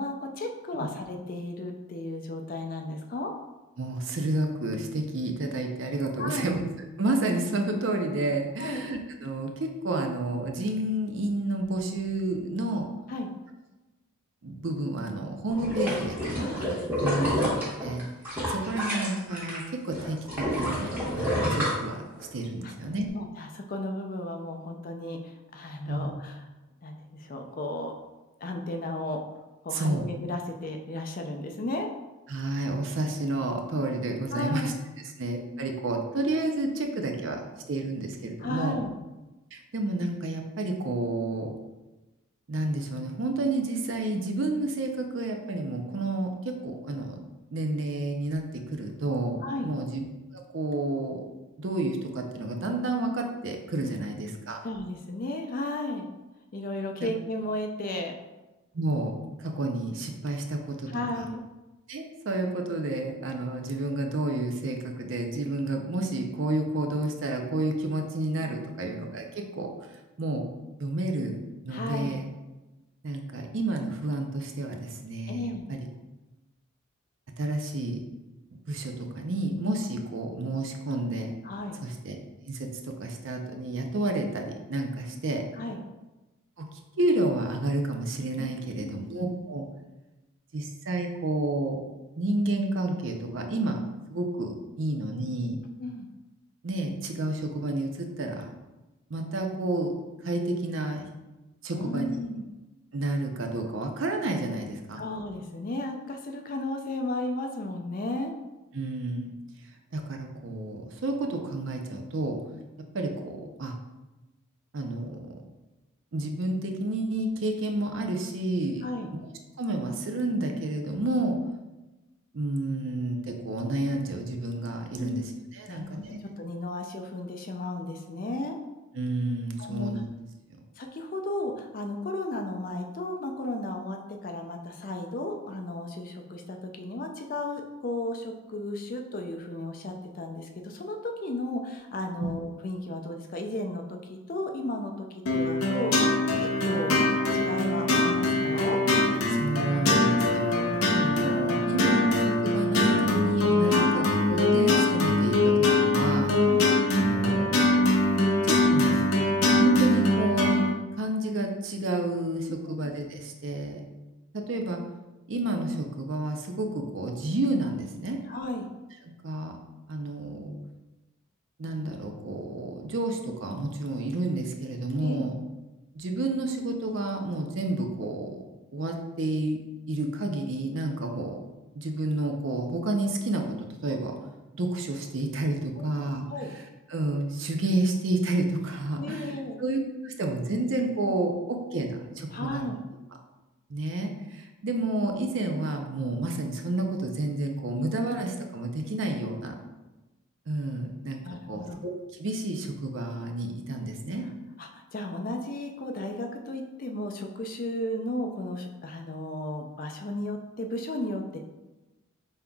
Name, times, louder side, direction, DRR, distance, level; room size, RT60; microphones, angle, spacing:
voice 1, 0.0-3.3 6.2-6.5 8.6-8.8 13.1-13.3 16.4-16.9 17.1-17.5 22.6-22.7 23.1-26.4 26.8-27.9 28.4-29.2 29.6-31.9 34.3-34.8 38.4-38.9 49.4-49.7 53.8-54.0 54.6-56.1 56.5-58.1 60.9-61.4 71.7-72.2 75.3-75.6 81.4-81.8 85.5-85.8 88.4-89.0 95.8-96.1 101.7-102.4 105.0-108.3 118.8-119.1 125.0-125.3 125.7-128.6 129.6-129.9 130.8-147.1 147.3-148.8 153.7-153.9 156.4-156.7 162.5-162.9 168.3-168.7 175.0-175.3 185.8-186.5 189.0-189.6 192.3-192.8 197.7-197.9 201.2-201.8 204.6-211.4, left 1 dB, 40° left, 4 dB, 0.4 m, -34 dB
voice 2, 3.8-6.6 7.0-12.8 14.4-16.2 16.5-17.5 17.8-18.0 18.5-22.0 22.3-23.1 25.9-26.1 29.7-30.0 32.3-34.7 35.2-37.4 37.7-38.8 39.5-41.5 42.5-47.2 47.5-48.4 48.7-50.0 50.3-51.2 51.6-54.6 57.0-57.1 58.7-60.9 61.2-61.3 61.9-69.7 70.2-70.4 70.8-72.3 73.0-75.8 77.4-78.0 78.7-81.3 81.8-82.2 82.5-85.5 86.6-86.7 87.0-89.6 90.5-91.8 92.2-93.8 94.1-95.6 96.6-98.4 99.1-99.9 100.2-101.1 101.6-102.1 102.9-105.0 108.7-109.3 109.9-112.4 112.9-113.3 113.6-113.7 114.7-115.4 116.1-118.9 119.6-121.4 122.3-125.2 125.5-126.2 128.9-130.1 142.2-142.3 149.3-156.3 157.0-158.0 158.4-159.1 159.5-160.6 161.0-163.8 164.3-164.8 165.3-168.2 169.2-169.5 169.9-170.5 171.6-175.3 175.9-178.4 178.7-179.6 179.9-181.4 181.7-183.5 183.8-184.1 184.5-186.2 186.5-192.7 193.7-199.5 200.5-201.2 201.5-204.2, right 2 dB, 60° right, 3 dB, 0.5 m, -30 dB
sound 1, 15.5-19.6 19.9-22.4 22.9-23.0, equal, 10° right, 1.0 m, -29 dB
sound 2, 145.3-160.7, left 2 dB, 75° left, 0.7 m, -23 dB
5.4 x 3.5 x 2.3 m, 1.1 s
head